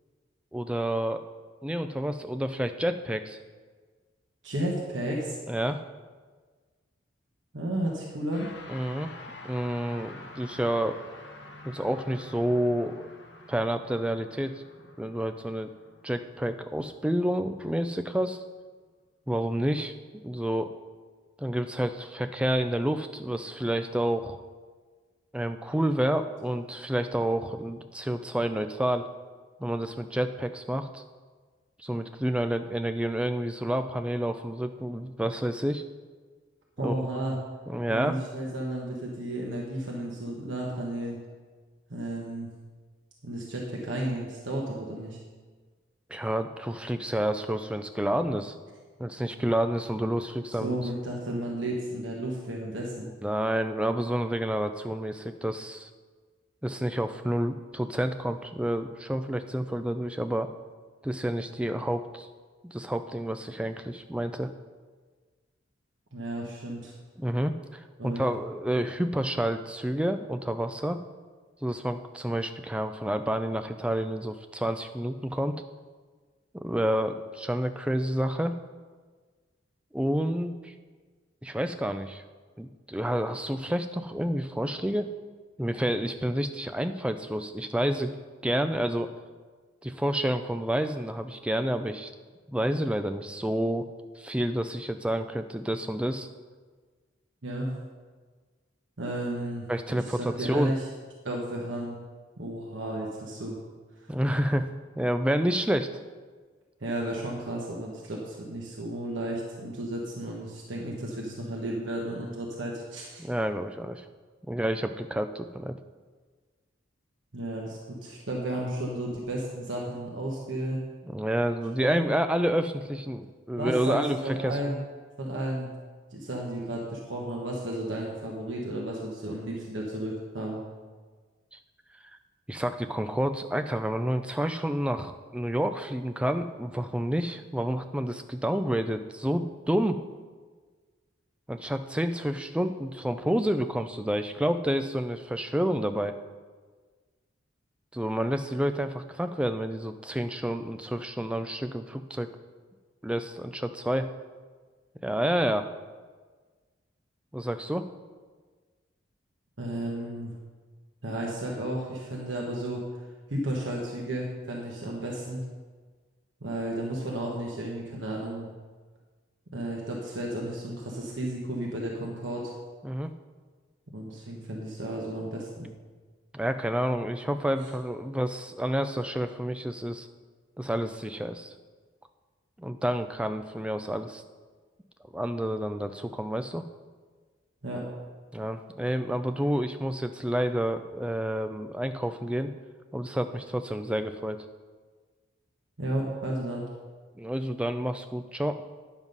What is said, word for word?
Oder, nee, unter Wasser. Oder vielleicht Jetpacks. Jetpacks? Ja. Ja, hört sich cool an. Mhm. Mhm. Das ist ja ist auch nicht so fernab der Realität, wenn du halt so eine Jetpack-Ausbildung mäßig hast. Warum nicht? So, dann gibt's halt Verkehr in der Luft, was vielleicht auch ähm, cool wäre und vielleicht auch C O zwei neutral, wenn man das mit Jetpacks macht, so mit grüner Le- Energie und irgendwie Solarpaneele auf dem Rücken, was weiß ich. So, Oha, ja, wie schnell soll dann bitte die Energie von dem Solarpanel ähm, in das Jetpack reingehen? Das dauert doch, oder nicht? ja, du fliegst ja erst los, wenn es geladen ist. Wenn es nicht geladen ist und du losfliegst, dann, So, ich dachte, man lädt es in der Luft währenddessen. nein, aber so eine Regeneration mäßig, dass es nicht auf null Prozent kommt, wäre schon vielleicht sinnvoll dadurch, aber das ist ja nicht die Haupt, das Hauptding, was ich eigentlich meinte. Ja, stimmt. Mhm. Ähm, Unter äh, Hyperschallzüge unter Wasser, so dass man zum Beispiel keine Ahnung, von Albanien nach Italien in so zwanzig Minuten kommt, wäre schon eine crazy Sache. Und ich weiß gar nicht. Du- ha- Hast du vielleicht noch irgendwie Vorschläge? Mir fällt, ich bin richtig einfallslos. Ich reise gerne, also die Vorstellung vom Reisen habe ich gerne, aber ich reise leider nicht so viel, dass ich jetzt sagen könnte, das und das. ja, ähm, Vielleicht ich sag dir Teleportation. ehrlich, ich glaube, wir haben, oha, jetzt hast du, Ja, wäre nicht schlecht. ja, wäre schon krass, aber ich glaube, das wird nicht so leicht umzusetzen und ich denke nicht, dass wir das noch erleben werden in unserer Zeit. Ja, glaube ich auch nicht. Ja, ich habe gekackt, tut mir leid. Ja, alles gut. Ich glaube, wir haben schon so die besten Sachen ausge Ja, so die ein- äh, gesprochen. alle öffentlichen äh, Was oder alle sagst du von Verkehrs. allen, von allen die Sachen, die wir gerade besprochen haben, was wäre so dein Favorit oder was würdest du am liebsten wieder zurück haben? Ich sag dir Concorde, Alter, wenn man nur in zwei Stunden nach New York fliegen kann, warum nicht? Warum hat man das gedowngradet? So dumm. Anstatt zehn, zwölf Stunden Thrombose bekommst du da. Ich glaube, da ist so eine Verschwörung dabei. So, man lässt die Leute einfach krank werden, wenn die so zehn Stunden, zwölf Stunden am Stück im Flugzeug lässt, anstatt zwei. Ja, ja, ja. Was sagst du? Ähm, ja, ich sag auch, ich finde aber so Hyperschallzüge fände ich am besten, weil da muss man auch nicht irgendwie, keine Ahnung, äh, ich glaube, das wäre jetzt auch nicht so ein krasses Risiko wie bei der Concorde Mhm. und deswegen fände ich es da so am besten. Ja, keine Ahnung. Ich hoffe einfach, was an erster Stelle für mich ist, ist, dass alles sicher ist. Und dann kann von mir aus alles andere dann dazukommen, weißt du? Ja, Ja. Ähm, aber du, ich muss jetzt leider ähm, einkaufen gehen. Aber das hat mich trotzdem sehr gefreut. ja, also dann. Also dann mach's gut. Ciao.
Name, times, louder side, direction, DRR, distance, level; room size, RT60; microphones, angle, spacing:
voice 1, 0.5-1.2 1.6-3.4 5.5-5.8 8.7-9.1 9.4-11.0 11.6-13.1 13.5-14.6 15.0-15.7 16.0-18.4 19.3-19.9 20.2-20.7 21.4-24.4 25.3-29.1 29.6-31.0 31.8-35.8 36.8-37.1 37.7-38.2 46.1-48.5 49.0-50.8 53.2-55.9 56.6-60.5 61.0-62.3 62.6-64.5 67.2-71.0 71.6-75.6 76.5-78.5 79.9-80.7 81.4-82.2 82.6-85.1 85.6-88.1 88.4-89.1 89.8-92.1 92.5-93.9 94.2-96.3 99.7-100.7 104.1-104.7 105.0-105.9 113.2-114.0 114.5-115.7 121.1-124.6 131.5-131.6 132.5-140.0 141.5-146.1 147.9-152.3 153.0-154.1 155.0-155.7 157.3-157.8 172.8-173.1 176.3-180.1 180.6-181.5 182.6-184.2 185.1-186.6 188.3-192.5 192.9-194.5 197.2-198.6, equal, 5° right, 8 dB, 0.4 m, -29 dB
voice 2, 4.4-5.4 7.5-8.5 36.8-37.4 37.9-41.2 41.9-42.5 43.2-45.2 50.6-53.1 66.1-66.9 68.0-68.2 97.4-97.7 99.0-100.8 101.2-102.0 102.4-103.6 104.0-104.1 106.8-113.3 117.3-120.8 121.8-122.1 123.6-124.8 125.2-125.7 126.1-130.6 159.6-160.3 161.0-162.8 163.3-165.4 166.4-168.5 169.5-172.5 173.9-175.7 187.6-187.8 195.8-196.7, right 1 dB, 70° right, -2 dB, 1.3 m, -33 dB
sound 1, 8.3-17.8, left 2 dB, 60° left, 1.0 m, -48 dB
9.7 x 7.2 x 5.3 m, 1.5 s
head